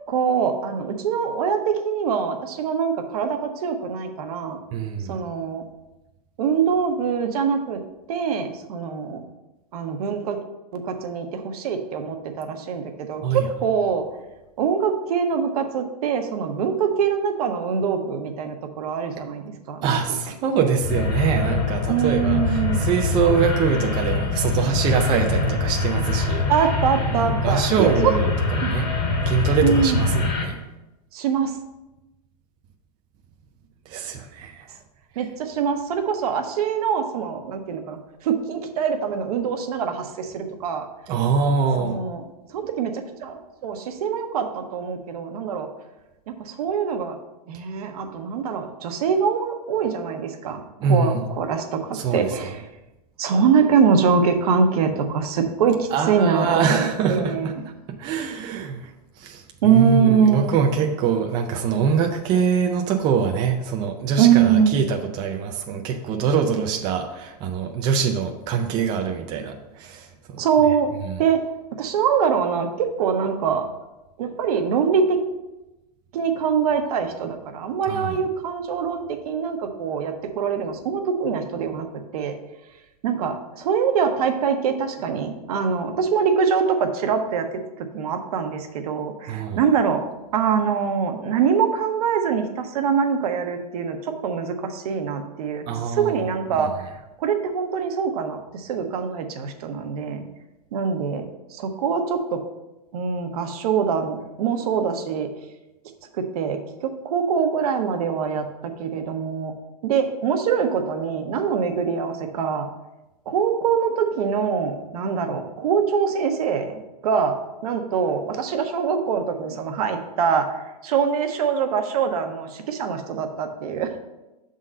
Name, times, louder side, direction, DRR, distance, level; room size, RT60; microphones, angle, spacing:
voice 1, 0.0-4.6 5.1-5.6 6.4-7.8 8.1-9.2 9.7-10.4 10.7-14.1 14.6-20.0 21.9-22.8 26.5-28.1 29.6-30.0 31.1-31.6 35.2-40.9 41.8-45.7 46.4-47.2 47.5-50.6 50.9-52.7 53.2-57.7 59.6-60.5 64.2-64.8 70.4-70.9 71.2-71.4 71.8-73.7 74.2-75.2 76.1-81.9 82.1-82.3 83.0-90.1 90.3-96.9 97.2-100.2 100.7-102.4 102.9-105.3 106.1-109.5 109.8-112.7 113.3-124.0, right 6 dB, 65° right, 6 dB, 0.9 m, -23 dB
voice 2, 4.7-5.2 13.2-13.5 19.8-22.4 22.8-26.4 27.1-28.3 28.6-28.9 29.3-30.6 33.9-34.7 41.1-42.0 50.8-51.2 51.9-52.3 55.9-57.5 58.0-58.8 59.2-70.4 77.9-78.2 89.3-89.6 95.7-96.1, right 6 dB, 20° right, 3 dB, 0.4 m, -24 dB
sound 1, 20.8-30.4, left 3 dB, 30° left, 2.1 m, -24 dB
6.3 x 3.8 x 5.4 m, 1.0 s
supercardioid pair, 150°, 21 cm